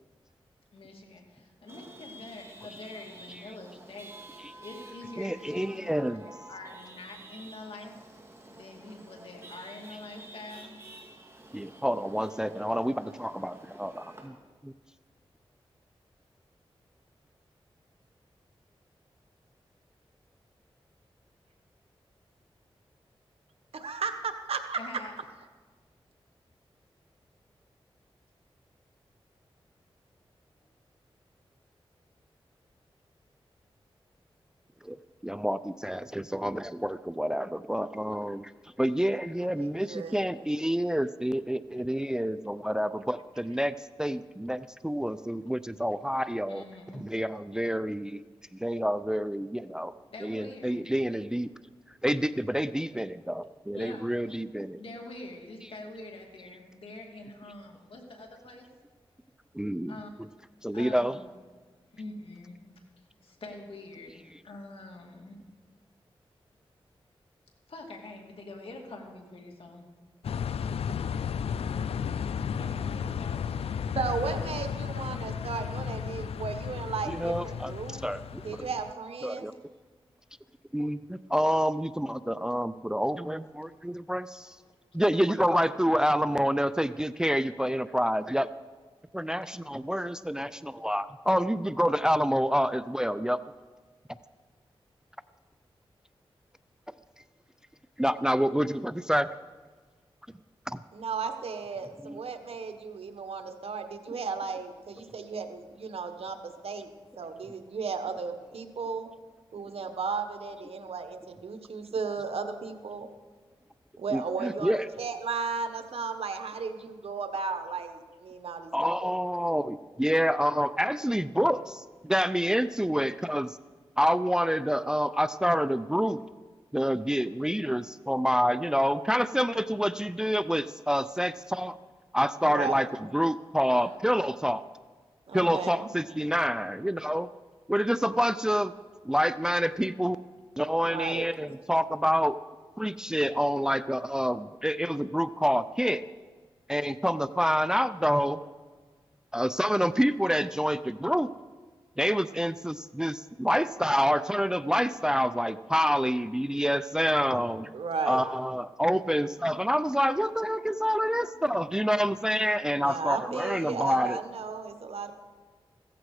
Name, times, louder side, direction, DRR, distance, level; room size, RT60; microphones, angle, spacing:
voice 1, 0.7-4.2 4.6-8.0 8.5-10.8 24.8-25.2 46.5-47.1 50.1-50.9 53.7-54.3 54.8-58.6 59.9-60.1 60.7-61.3 61.9-62.6 63.0-65.4 67.7-69.8 72.0-73.9 84.4-84.5 90.4-90.5 133.7-134.0, left 2 dB, 70° left, 1 dB, 2.5 m, -45 dB
Chatter / Vehicle horn car horn honking / Traffic noise roadway noise, 1.7-14.3, right 1 dB, 25° right, 2.5 m, -50 dB
voice 2, 5.2-6.2 11.5-14.3 14.6-14.7 34.8-35.0 35.2-38.5 38.8-46.6 46.9-48.2 48.5-49.9 50.2-51.5 52.0-54.8 59.5-60.0 60.6-61.2 77.1-77.7 78.0-78.4 79.2-79.5 80.7-84.6 84.9-88.5 89.1-93.4 98.0-99.3 100.7-100.8 102.1-102.2 114.1-114.8 118.7-123.6 124.0-126.2 126.7-131.8 132.1-132.9 133.1-134.6 135.3-137.3 137.7-138.7 139.0-140.2 140.6-142.4 142.8-146.0 146.7-148.4 149.3-151.3 152.0-157.7 158.1-164.2, equal, 5° right, 14 dB, 0.4 m, -27 dB
voice 3, 23.7-24.8 39.6-40.2 73.9-78.0 78.4-79.5 100.9-106.9 107.2-109.1 109.5-113.1 114.0-119.1 132.5-132.9 135.3-135.9 140.8-141.3 157.7-158.2 162.7-165.1, right 5 dB, 80° right, 7 dB, 1.3 m, -35 dB
sound 1, 70.2-78.9, left 7 dB, 90° left, 0.4 m, -34 dB
16.0 x 14.5 x 4.9 m, 1.4 s
cardioid pair, 70°, 10 cm